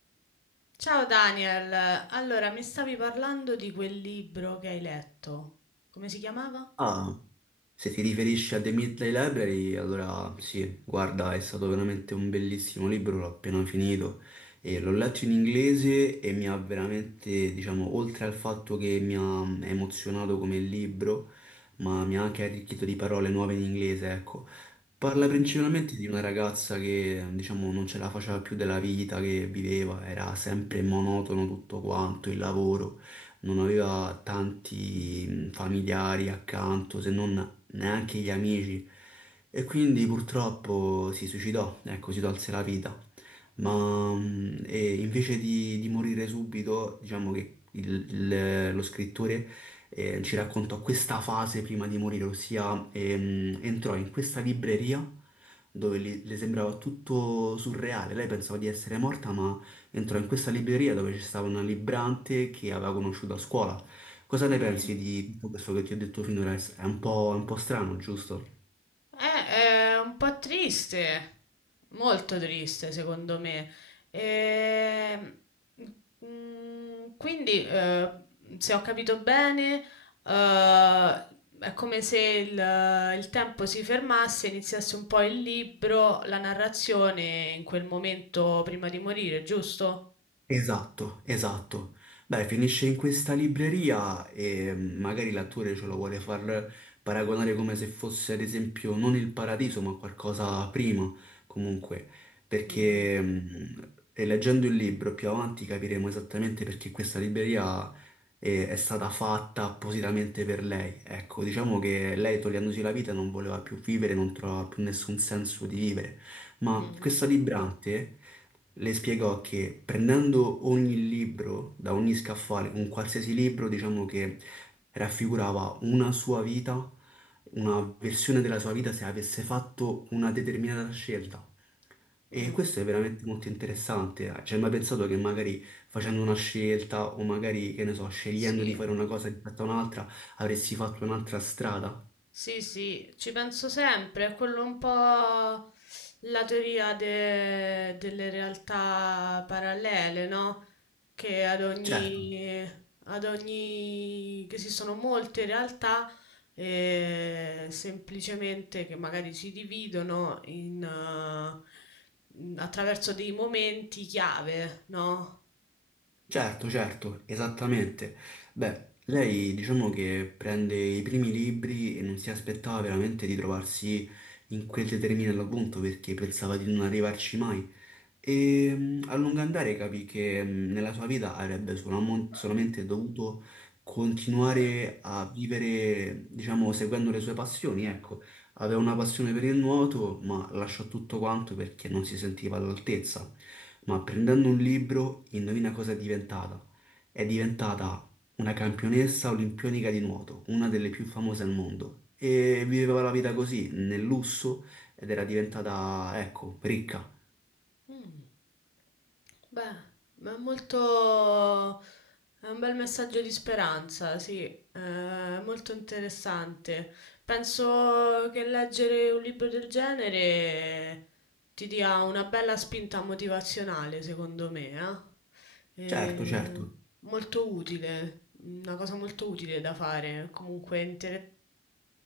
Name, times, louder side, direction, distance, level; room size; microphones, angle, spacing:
voice 1, 0.8-5.5 6.0-6.7 25.2-25.3 64.6-64.9 69.1-71.3 71.9-75.3 75.8-75.9 76.2-78.2 78.4-81.2 81.5-90.0 102.7-103.0 116.7-117.1 132.3-132.6 138.4-138.8 142.3-145.6 145.9-150.5 151.2-152.7 153.1-156.1 156.6-162.0 162.3-165.3 182.3-182.4 184.5-184.7 194.1-194.3 207.9-208.2 209.5-209.8 210.2-212.0 212.4-214.5 214.7-221.0 221.6-225.0 225.4-226.7 227.0-228.1 228.4-231.2, left 3 dB, 60° left, 0.9 m, -29 dB
voice 2, 6.8-7.2 7.8-24.7 25.0-55.2 55.4-68.5 90.5-103.9 104.2-108.1 108.4-118.4 118.8-127.3 127.5-131.4 132.3-142.0 151.8-152.2 166.3-196.6 197.1-198.0 198.4-201.9 202.2-207.1 225.9-226.7, equal, 5° right, 0.9 m, -30 dB
5.6 x 4.9 x 5.6 m
head